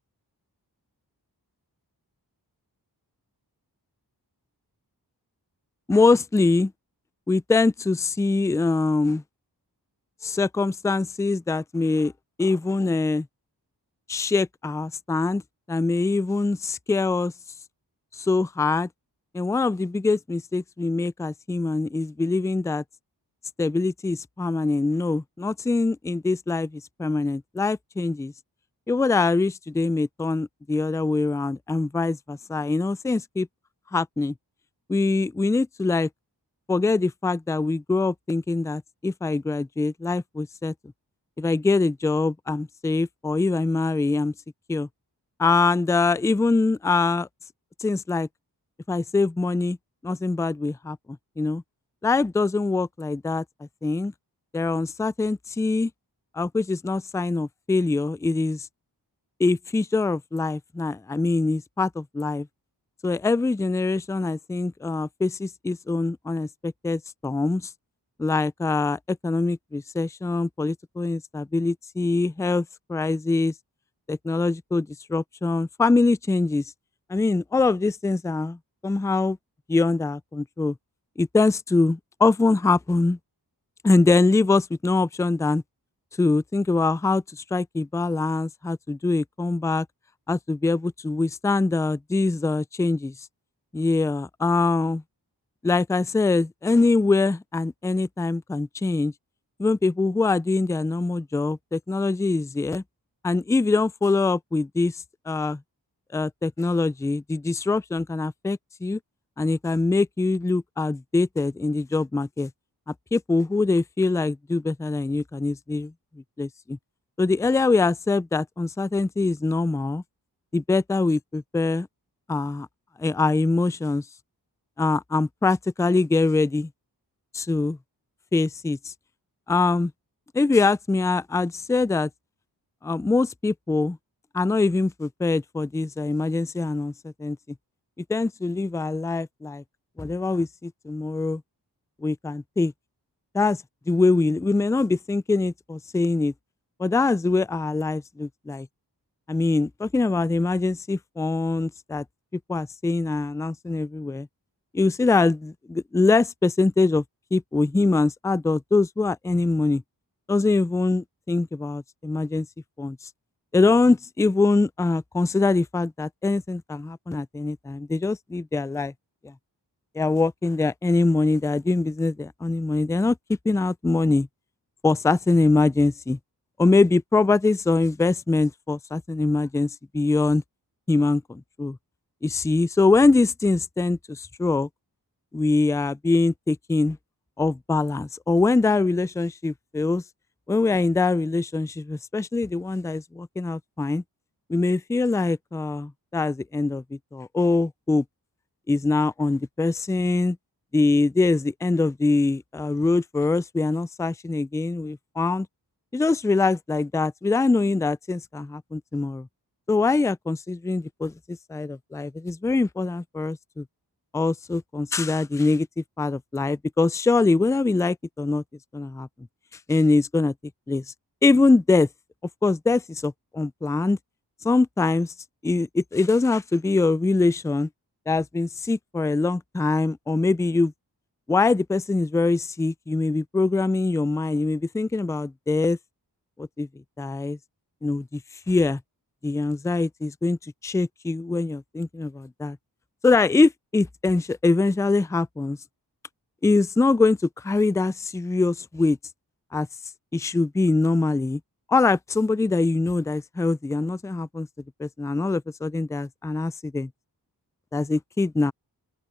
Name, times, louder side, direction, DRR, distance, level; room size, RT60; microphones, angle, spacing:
voice 1, 5.9-6.7 7.3-9.2 10.2-12.1 12.4-13.3 14.1-15.4 15.7-17.3 18.1-18.9 19.3-22.8 23.6-28.3 28.9-33.5 33.9-34.3 34.9-36.1 36.7-40.7 41.4-44.3 44.7-44.9 45.4-47.3 47.8-48.3 48.9-49.8 50.0-51.0 51.4-51.6 52.0-53.4 53.8-54.1 54.5-55.9 56.4-58.7 59.4-62.5 63.0-67.7 68.2-73.5 74.1-76.6 77.1-78.6 78.8-79.4 79.7-80.8 81.2-83.2 83.8-85.6 86.2-89.9 90.3-93.1 93.7-95.0 95.6-99.1 99.6-102.8 103.2-105.6 106.1-109.0 109.4-112.5 112.9-115.9 116.4-116.8 117.2-120.0 120.5-121.9 122.3-122.7 123.0-124.0 124.8-126.7 127.3-127.8 128.3-128.9 129.5-129.9 130.3-132.1 132.8-134.0 134.3-137.4 138.1-139.6 140.0-141.4 142.0-142.7 143.3-143.6 143.9-146.3 146.8-148.7 149.3-152.0 152.5-154.3 154.7-157.0 157.3-159.8 160.3-162.5 162.8-163.1 163.5-168.9 169.2-169.3 170.0-173.2 173.5-174.3 174.8-176.2 176.6-180.4 180.9-181.8 182.2-184.7 185.3-187.0 187.4-190.0 190.5-194.0 194.5-198.0 198.7-200.4 200.7-205.5 205.9-209.3 209.7-213.6 214.1-218.4 218.7-219.1 219.7-220.3 220.7-220.8 221.2-221.9 222.4-224.0 224.4-225.1 225.4-227.7 228.1-230.7 231.3-235.8 236.4-236.7 237.0-237.4 237.8-238.2 238.5-238.8 239.2-242.6 243.0-245.6 246.4-249.0 249.5-249.7 250.1-251.4 251.7-254.5 254.8-256.9 257.7-258.5, left 3 dB, 10° left, 0.3 m, -23 dB
open air
cardioid pair, 50°, 40 cm